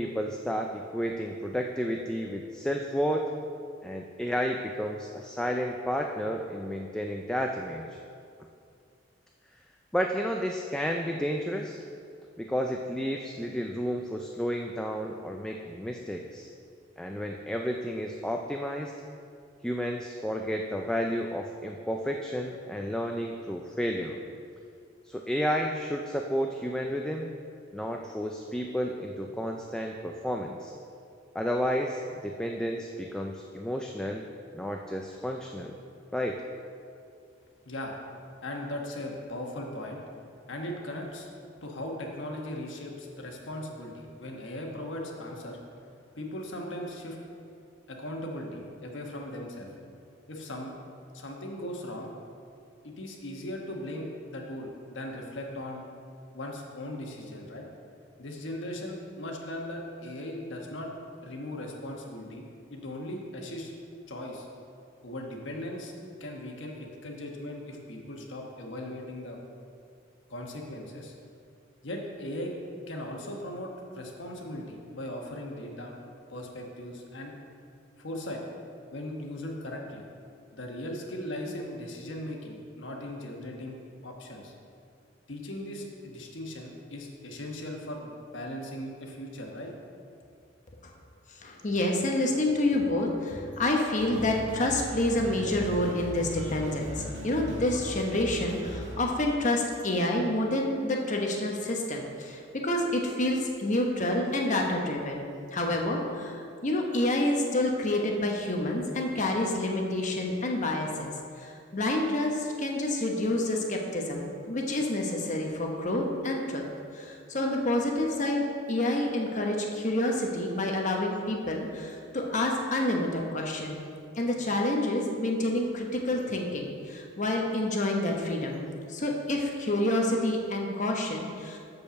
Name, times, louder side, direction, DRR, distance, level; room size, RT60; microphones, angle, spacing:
voice 1, 0.0-3.2 3.8-8.0 9.9-11.8 12.4-16.5 17.0-18.9 19.6-24.2 25.0-27.3 27.7-30.7 31.3-34.2 34.5-35.7 36.1-36.4, equal, 5° left, 2 dB, 0.3 m, -31 dB
voice 2, 38.4-40.0 40.5-41.3 41.6-45.6 46.2-47.2 47.9-49.7 50.3-50.7 51.1-52.1 52.8-55.8 56.3-57.7 58.2-60.9 61.2-63.7 64.1-64.5 65.0-65.9 66.2-69.4 70.3-71.1 71.8-72.5 72.9-76.0 76.3-77.3 78.0-78.4 78.9-80.0 80.5-83.8 84.0-84.5 85.3-89.7, left 1 dB, 75° left, 0 dB, 1.2 m, -38 dB
voice 3, 91.4-111.1 111.4-116.6 116.9-123.9 124.2-131.6, left 1 dB, 40° left, 1 dB, 0.9 m, -28 dB
sound 1, 94.0-99.0, equal, 70° right, 1.4 m, -38 dB
6.5 x 5.4 x 6.9 m, 2.4 s
head